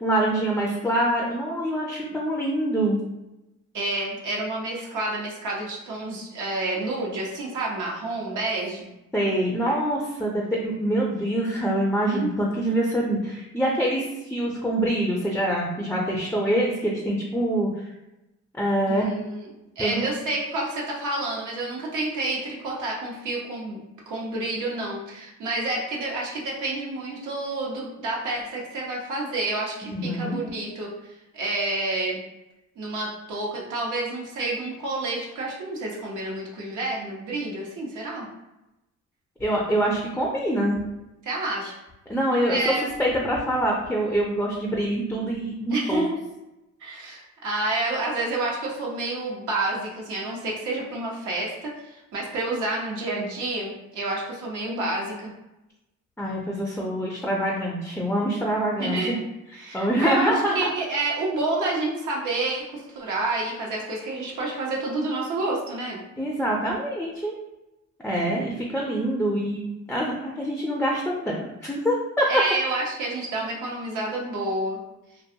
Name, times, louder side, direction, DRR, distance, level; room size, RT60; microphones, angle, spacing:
voice 1, 0.0-3.0 9.1-17.8 18.5-19.1 19.8-20.1 29.9-30.4 39.4-40.8 42.1-42.7 43.0-46.0 56.2-59.2 59.7-60.7 66.2-67.3 68.0-72.3, right 1 dB, 5° left, -2 dB, 0.4 m, -25 dB
voice 2, 3.7-8.9 12.1-12.3 18.9-19.4 19.8-23.8 24.1-30.9 31.3-32.2 32.8-38.3 41.2-41.8 42.5-42.9 45.7-46.1 46.8-55.3 58.8-59.2 59.5-66.0 72.3-74.8, right 2 dB, 80° right, -3 dB, 0.9 m, -29 dB
2.4 x 2.2 x 2.7 m, 0.94 s
cardioid pair, 90°, 30 cm